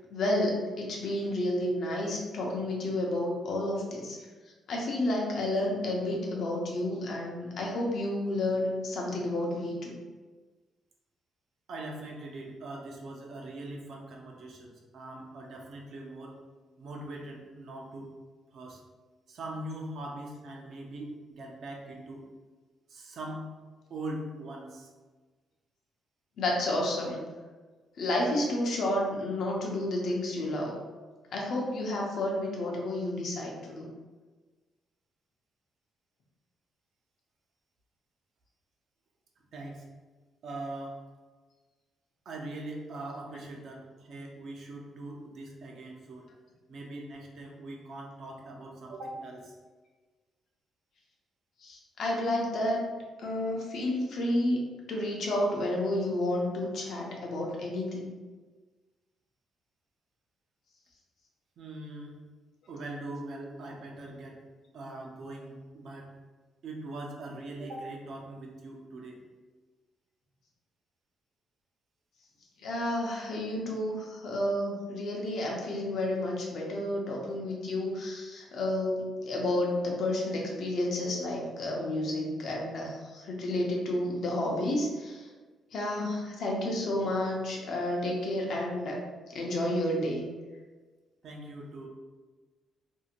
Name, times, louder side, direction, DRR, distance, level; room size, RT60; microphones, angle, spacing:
voice 1, 0.1-4.2 4.7-10.0 26.4-27.2 28.0-30.8 31.3-33.9 51.6-52.8 53.2-54.6 54.9-58.1 72.6-85.3 85.7-89.0 89.3-90.3, left 1 dB, 65° left, -2 dB, 0.7 m, -31 dB
voice 2, 11.7-16.4 16.8-18.1 18.5-18.8 19.3-22.3 22.9-23.4 23.9-24.9 39.5-39.9 40.4-41.0 42.3-46.3 46.7-49.6 61.6-62.2 62.7-64.4 64.7-66.1 66.6-69.2 91.2-91.9, right 2 dB, 65° right, 0 dB, 0.6 m, -41 dB
2.7 x 2.4 x 2.8 m, 1.3 s
cardioid pair, 90°, 0 cm